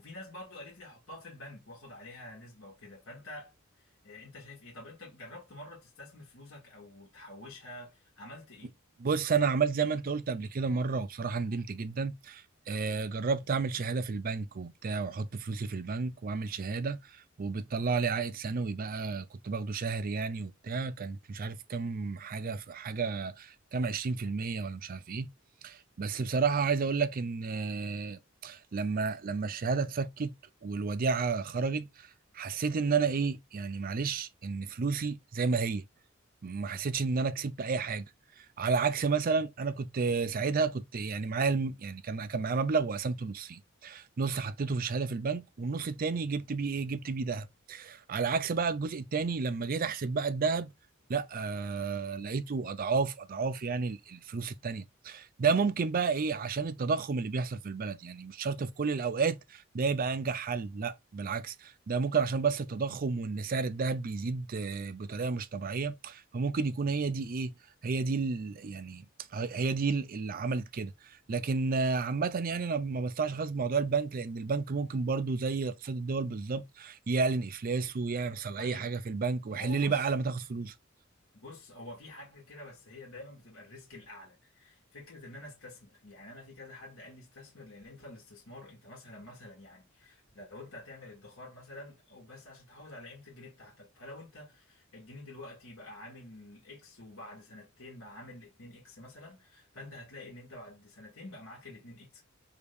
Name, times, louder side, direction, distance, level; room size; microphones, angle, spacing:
voice 1, 0.0-8.7 78.6-78.9 79.5-80.0 81.3-102.2, left 1 dB, 80° left, 1.5 m, -48 dB
voice 2, 9.0-25.3 25.6-30.3 30.6-32.1 32.3-35.8 36.4-38.0 38.4-50.7 51.1-67.5 67.8-69.1 69.3-80.7, right 4 dB, 45° right, 0.4 m, -31 dB
5.0 x 2.6 x 3.3 m
head